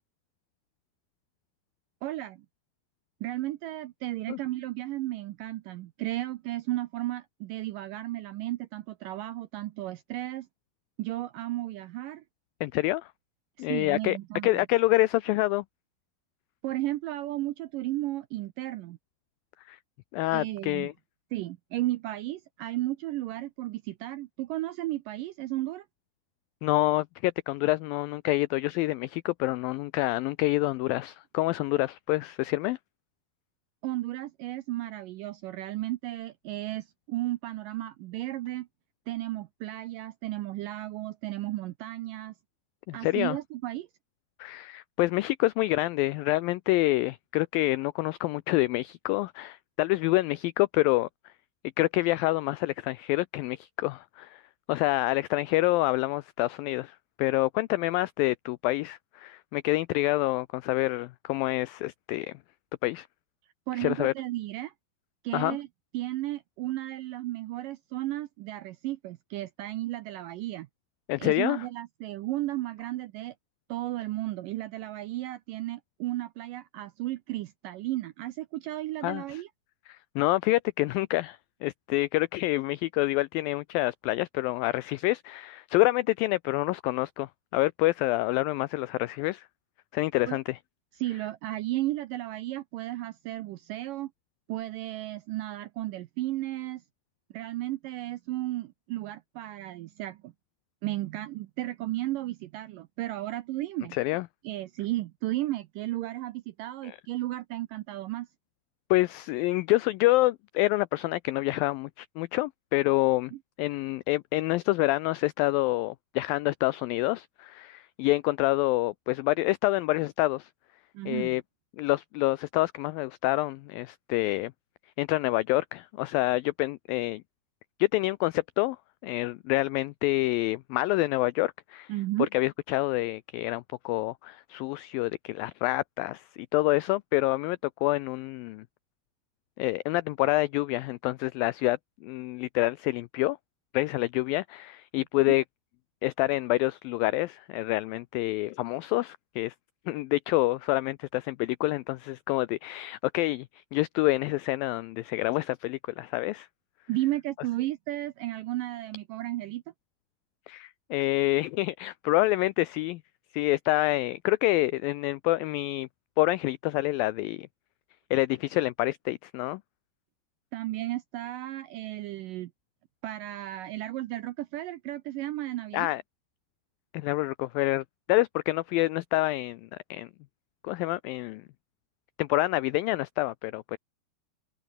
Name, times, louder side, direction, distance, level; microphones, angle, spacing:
voice 1, 2.0-2.5 3.2-10.5 11.0-12.2 13.6-14.7 16.6-19.0 20.3-20.9 21.3-25.9 33.8-38.7 39.1-42.3 42.9-43.9 63.7-64.7 65.2-65.7 65.9-70.7 71.2-73.3 73.7-79.5 90.3-90.4 91.0-94.1 94.5-96.8 97.3-100.3 100.8-104.0 104.4-108.3 113.3-113.4 120.9-121.4 131.9-132.3 145.3-145.4 156.9-159.6 170.5-172.5 173.0-175.9, right 16 dB, 80° right, 2.0 m, -34 dB
voice 2, 12.6-13.1 13.6-14.2 14.4-15.6 19.7-19.8 20.1-20.9 26.6-32.8 42.9-43.4 44.4-51.1 51.8-54.4 54.7-62.3 62.8-63.1 63.8-64.1 65.3-65.6 71.1-71.7 79.0-79.4 79.9-89.5 89.9-90.6 103.9-104.3 108.9-113.3 113.6-120.5 121.1-121.4 121.8-124.5 125.0-127.2 127.8-128.8 129.0-131.9 132.3-136.2 136.5-138.6 139.6-143.4 143.7-145.4 146.0-149.5 149.9-156.5 160.5-163.0 163.3-165.9 166.2-167.5 168.1-169.6 175.7-176.0 176.9-179.6 179.9-180.1 180.6-181.4 182.2-183.8, left 19 dB, 90° left, 2.0 m, -27 dB
omnidirectional pair, 4.7 m